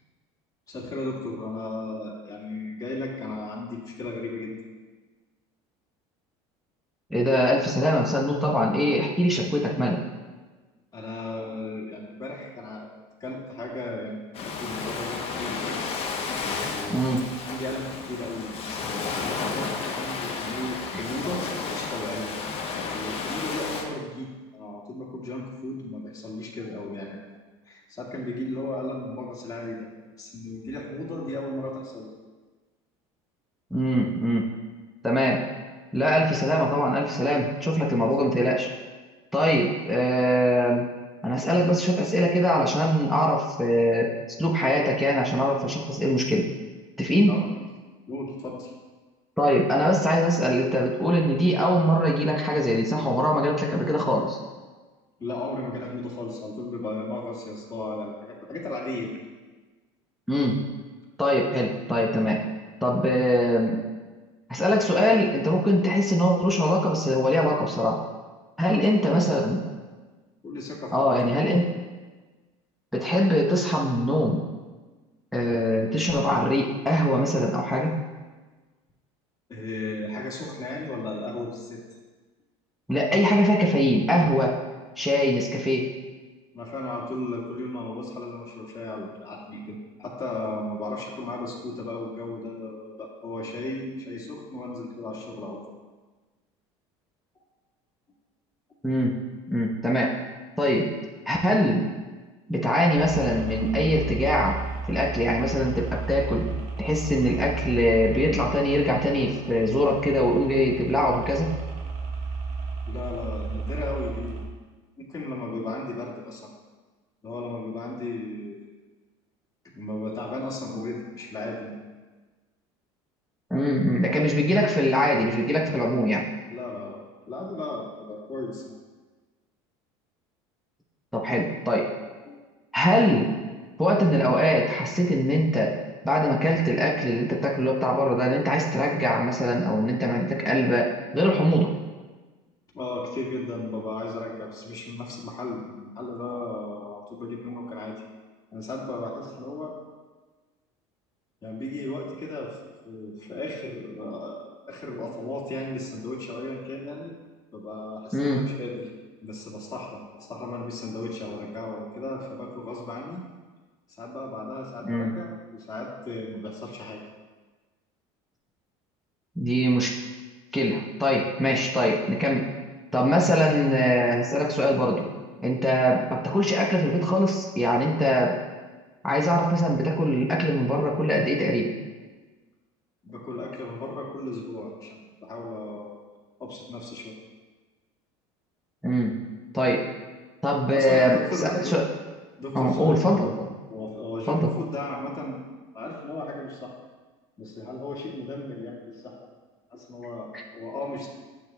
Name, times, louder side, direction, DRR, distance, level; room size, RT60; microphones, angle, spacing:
voice 1, 0.7-4.5 10.9-12.9 13.2-15.8 16.7-21.4 21.7-22.3 22.9-27.2 27.7-29.8 30.2-32.1 38.0-38.2 47.3-47.4 48.1-48.7 55.2-59.2 68.6-69.6 70.4-71.5 79.5-81.8 86.5-95.6 112.9-114.4 115.0-116.5 117.2-118.7 119.8-121.7 126.5-128.7 132.3-132.4 142.7-148.0 148.5-149.8 151.4-152.6 152.8-157.1 157.5-158.9 159.2-163.2 164.0-167.0 183.0-186.0 186.4-187.1 190.7-191.8 192.4-193.4 193.7-195.4 195.7-196.7 197.4-199.3 199.7-201.1, left 2 dB, 25° left, -4 dB, 1.8 m, -35 dB
voice 2, 7.1-10.0 16.9-17.2 20.9-21.0 33.7-34.5 35.0-35.4 35.9-38.7 39.3-40.9 41.2-44.1 44.4-46.5 47.0-47.3 49.4-54.4 60.3-60.6 61.2-62.4 62.8-63.8 64.5-68.0 68.6-69.6 70.9-71.7 72.9-74.4 75.3-78.0 82.9-84.5 85.0-85.9 98.8-99.1 99.5-100.1 100.6-100.9 101.3-101.9 102.5-104.6 104.9-106.5 106.8-111.5 123.5-126.2 131.1-131.9 132.7-133.3 133.8-135.8 136.0-141.7 158.1-158.4 164.8-165.1 169.4-170.0 170.5-172.4 172.9-175.1 175.4-178.3 179.0-181.7 188.8-189.1 189.5-189.8 190.4-191.8 192.5-193.5 194.3-194.6 200.3-200.4, equal, ahead, -3 dB, 0.9 m, -23 dB
Ocean, 14.3-23.8, left 4 dB, 45° left, 0.9 m, -32 dB
sound 1, 103.0-114.4, right 4 dB, 55° right, 1.4 m, -34 dB
8.7 x 6.8 x 2.3 m, 1.3 s
supercardioid pair, 105°, 14 cm